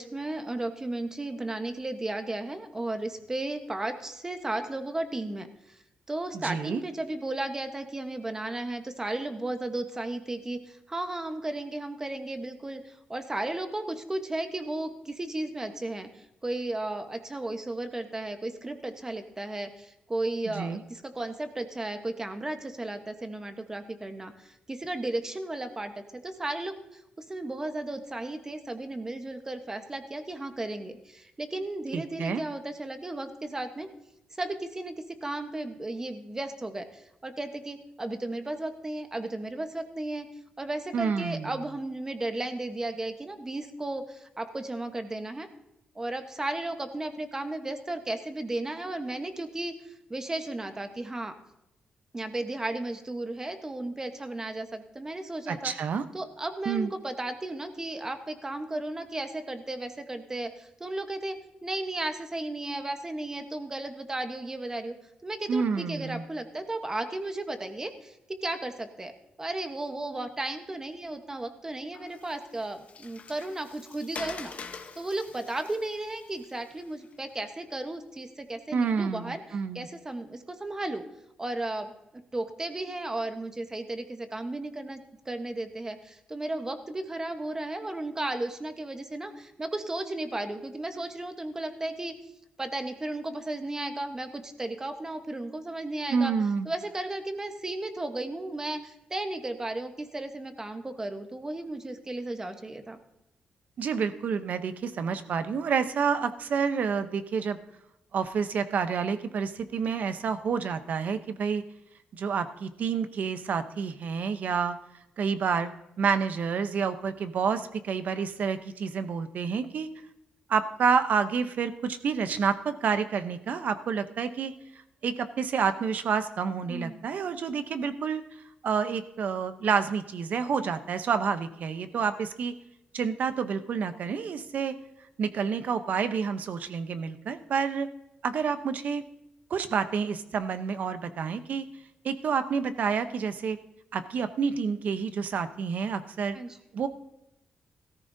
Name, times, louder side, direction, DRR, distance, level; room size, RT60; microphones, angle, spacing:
voice 1, 0.0-5.5 6.1-33.9 34.4-34.9 35.2-40.3 40.6-45.5 45.9-51.3 52.1-55.7 56.1-64.9 65.2-69.1 69.4-74.5 74.9-81.0 81.4-81.9 82.3-92.1 92.6-96.3 96.6-103.0 126.7-127.1 146.3-146.6, right 2 dB, 20° right, 7 dB, 1.1 m, -34 dB
voice 2, 6.3-6.8 20.5-20.8 31.9-32.4 40.9-41.5 55.5-56.0 56.7-56.9 65.5-66.2 78.7-79.9 96.1-96.7 103.8-107.6 108.1-111.6 112.1-114.8 115.2-115.7 116.0-119.9 120.5-124.5 125.0-128.2 128.6-132.5 132.9-134.8 135.2-137.9 138.2-139.0 139.5-141.6 142.0-143.6 143.9-146.4 146.7-146.9, right 6 dB, 65° right, 11 dB, 0.8 m, -29 dB
Water, 71.9-77.3, left 5 dB, 50° left, 0.9 m, -45 dB
17.0 x 14.0 x 2.7 m, 0.84 s
cardioid pair, 115°, 3 cm